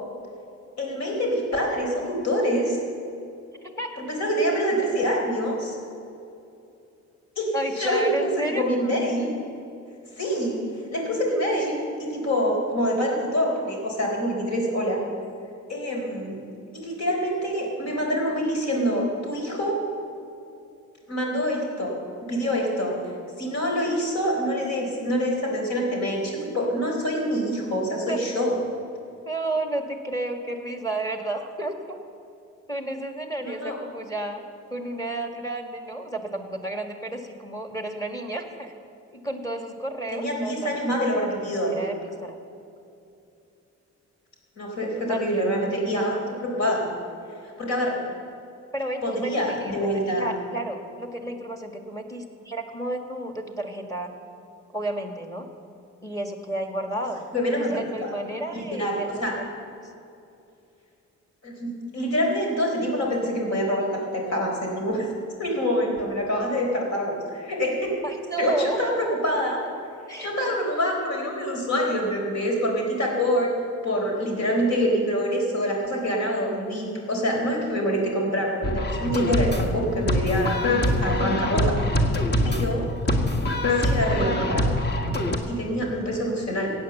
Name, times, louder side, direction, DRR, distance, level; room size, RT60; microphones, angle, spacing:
voice 1, 0.8-2.8 4.0-5.7 7.4-9.3 10.2-10.6 10.9-15.0 15.7-16.4 16.8-19.8 21.1-21.9 22.2-22.9 23.4-28.5 33.4-33.8 40.1-41.7 44.6-46.9 47.6-48.0 49.0-50.3 57.3-58.1 58.5-59.3 61.4-65.1 65.4-68.0 68.4-69.6 70.2-73.5 73.8-81.8 82.4-82.9 83.8-84.6 85.5-86.7, equal, 65° left, 0 dB, 4.2 m, -26 dB
voice 2, 3.6-4.0 7.5-8.6 28.1-28.2 29.2-32.0 32.7-34.4 34.7-38.7 39.1-40.9 41.5-41.9 42.2-42.4 45.1-45.4 48.7-54.1 54.7-55.5 56.0-57.3 57.6-59.5 59.8-59.9 68.0-68.8 70.1-70.3, right 1 dB, 10° left, 4 dB, 1.6 m, -31 dB
sound 1, 78.6-85.4, left 1 dB, 35° left, 1.7 m, -24 dB
16.0 x 9.1 x 7.1 m, 2.7 s
cardioid pair, 90°, 29 cm